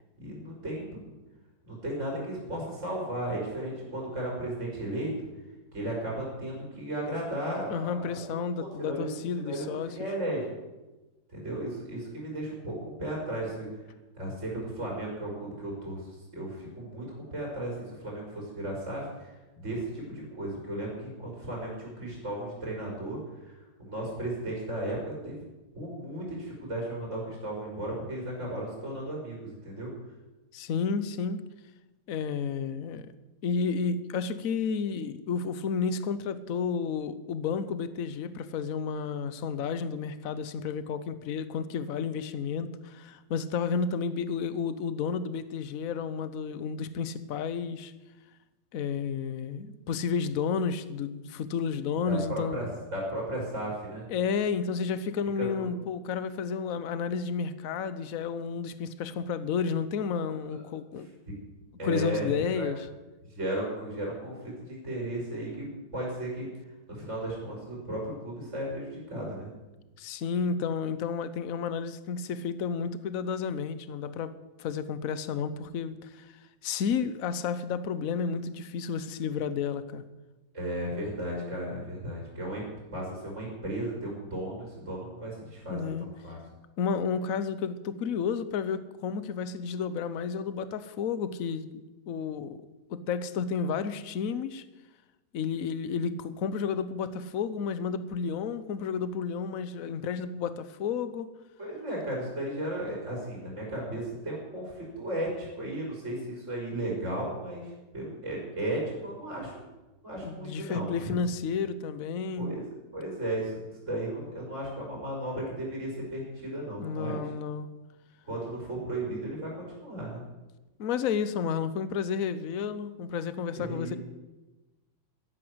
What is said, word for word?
E não tem, não tem nada que possa salvar. É diferente de quando o cara é um presidente eleito, que ele acaba tendo que agradar a pressão da, da torcida, dos sócios. É, entendeu? Isso, isso que me deixa um pouco com o pé atrás. Acerca do Flamengo, que é o clube que eu torço, eu fico muito com o pé atrás se o Flamengo fosse virar S A F, desse tipo de coisa. Porque eu lembro que quando o Flamengo tinha o Cristóvão de treinador, o nosso presidente da época teve muita dificuldade para mandar o Cristóvão embora, porque eles acabaram se tornando amigos, entendeu? Sim, sim. É... E, e acho que o, o Fluminense contratou o banco B T G para fazer uma sondagem do mercado, assim, para ver qual que empresa, quanto que vale o investimento. Mas eu estava vendo também o, o dono do B T G era uma do, um dos principais é, possíveis donos, do, futuros donos. Da própria, então, da própria S A F, né? É, então você já fica no meio. Um, pô, o cara vai fazer uma análise de mercado e já é um dos principais compradores, não tem uma um, um, colisão de ideias. Gera, gera um conflito de interesse aí que pode ser que, no final das contas, o próprio clube saia prejudicado, né? Sim, então, então tem, é uma análise que tem que ser feita muito cuidadosamente, não dá para fazer com pressa não, porque se a S A F dá problema é muito difícil você se livrar dela, cara. É verdade, cara, é verdade, porque é uma, passa a ser uma empresa, ter um dono, esse dono não vai se desfazer é. tão fácil. Uma, um caso que eu tô curioso para ver como que vai se desdobrar mais é o do Botafogo, que o, o Textor tem vários times. Ele, ele, ele compra o jogador pro Botafogo, mas manda pro Lyon, compra o jogador pro Lyon, mas empresta pro Botafogo. Pois é, cara, isso daí já, assim, na minha cabeça tem um conflito ético aí, não sei se isso é ilegal, mas é ético eu não acho, não acho muito de fair play financeiro também. Pois, pois é, isso daí eu não acho que é uma manobra que deveria ser permitida não. Não, não. Enquanto não for proibido, ele vai continuar. Mas é isso, Marlon, foi um prazer revê-lo, um prazer conversar e... com você.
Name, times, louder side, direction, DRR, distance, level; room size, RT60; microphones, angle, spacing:
voice 1, 0.2-1.1 1.6-5.1 5.7-10.5 11.3-13.7 14.1-16.0 16.3-23.5 23.8-25.4 25.7-29.9 51.9-52.7 52.9-54.1 55.4-55.5 61.3-61.4 61.8-62.3 62.6-62.7 63.3-65.7 65.9-66.5 66.9-69.5 80.5-82.6 82.9-86.4 101.6-109.7 110.0-111.1 112.4-112.7 112.9-117.3 118.2-120.2 123.6-124.0, right 1 dB, 40° right, -3 dB, 5.2 m, -35 dB
voice 2, 7.7-10.1 30.5-31.4 32.1-33.1 33.4-47.9 48.7-52.6 54.1-61.1 61.8-62.8 70.0-74.3 74.6-76.3 76.6-80.0 85.7-86.1 86.8-91.7 92.1-92.6 92.9-94.6 95.3-101.3 110.2-112.5 116.8-117.7 120.8-124.0, left 6 dB, 55° left, 14 dB, 1.1 m, -31 dB
14.0 x 10.5 x 7.9 m, 1.1 s
omnidirectional pair, 2.0 m